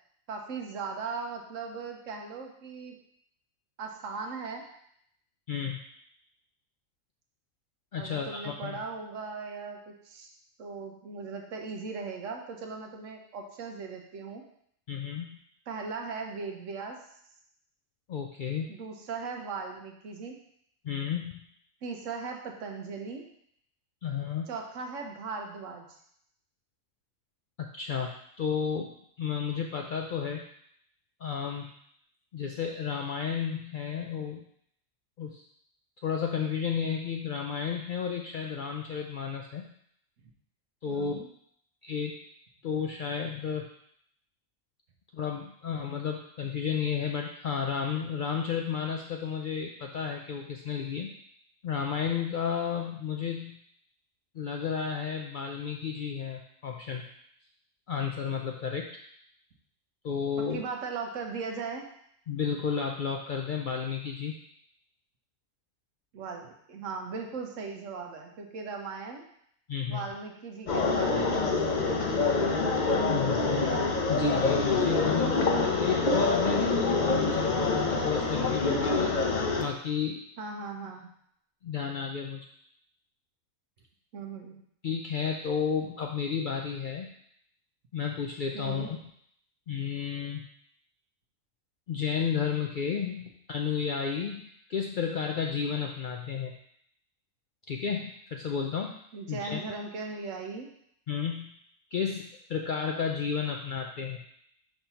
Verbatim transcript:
काफ़ी ज़्यादा मतलब कह लो कि आसान है। हम्म। अच्छा अगर तुमने आप। पढ़ा होगा या कुछ तो मुझे लगता है इजी रहेगा। तो चलो मैं तुम्हें ऑप्शंस दे देती हूँ। हम्म। पहला है वेद व्यास। ओके। दूसरा है वाल्मीकि जी। हम्म। तीसरा है पतंजलि। हाँ। चौथा है भारद्वाज। अच्छा, तो म- मुझे पता तो है। अम, जैसे रामायण है वो, उस थोड़ा सा कंफ्यूजन ये है कि एक रामायण है और एक शायद रामचरितमानस है। तो हम्म। एक तो शायद थोड़ा अ, मतलब कंफ्यूजन ये है, बट हाँ, राम रामचरितमानस का तो मुझे पता है कि वो किसने लिखी है। रामायण का मुझे लग रहा है वाल्मीकि जी है ऑप्शन, आंसर मतलब करेक्ट। तो पक्की बात है, लॉक कर दिया जाए। बिल्कुल, आप लॉक कर दें वाल्मीकि जी। वाल्मीकि, हाँ बिल्कुल सही जवाब है, क्योंकि रामायण हम्म। वाल्मीकि जी के द्वारा लिखा गया है। जी, ये मुझे मतलब एक और है ना जो रामचरितमानस में थोड़ा सा कंफ्यूजन था, बाकी हाँ हाँ हाँ। ध्यान आ गया मुझे। हम्म हम्म ठीक है, तो अब मेरी बारी है। मैं पूछ लेता हूँ। हम्म। हम्म, जैन धर्म के अनुयायी किस प्रकार का जीवन अपनाते हैं? ठीक है, फिर से बोलता हूँ। जैन जैन धर्म के अनुयायी। हम्म किस प्रकार का जीवन अपनाते हैं?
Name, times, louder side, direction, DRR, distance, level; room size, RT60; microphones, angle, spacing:
voice 1, 0.3-3.0 3.8-4.6 8.0-10.3 10.6-14.4 15.7-17.0 18.7-20.4 21.8-23.2 24.5-26.0 40.9-41.3 60.4-61.8 66.1-69.2 69.9-72.6 75.1-75.4 80.4-81.1 84.1-84.6 88.5-88.9 99.1-100.7, right 4 dB, 70° right, 2 dB, 1.2 m, -38 dB
voice 2, 5.5-5.8 7.9-8.8 14.9-15.4 18.1-18.7 20.8-21.4 24.0-24.5 27.7-28.9 29.2-30.4 31.2-31.7 32.3-34.4 35.2-35.4 36.0-39.7 40.8-41.2 41.8-42.2 42.6-43.7 45.1-51.1 51.6-53.6 54.3-57.0 57.9-59.0 60.0-60.6 62.3-64.4 69.7-70.1 73.1-79.1 79.6-80.3 81.6-82.5 84.8-87.1 87.9-89.1 89.7-90.4 91.9-94.4 94.7-96.5 97.7-99.0 99.3-99.6 101.1-101.5 101.9-104.2, left 7 dB, 90° left, 2 dB, 0.4 m, -32 dB
sound 1, 70.7-79.6, left 3 dB, 40° left, 0.7 m, -26 dB
5.7 x 3.0 x 5.5 m, 0.69 s
omnidirectional pair, 1.4 m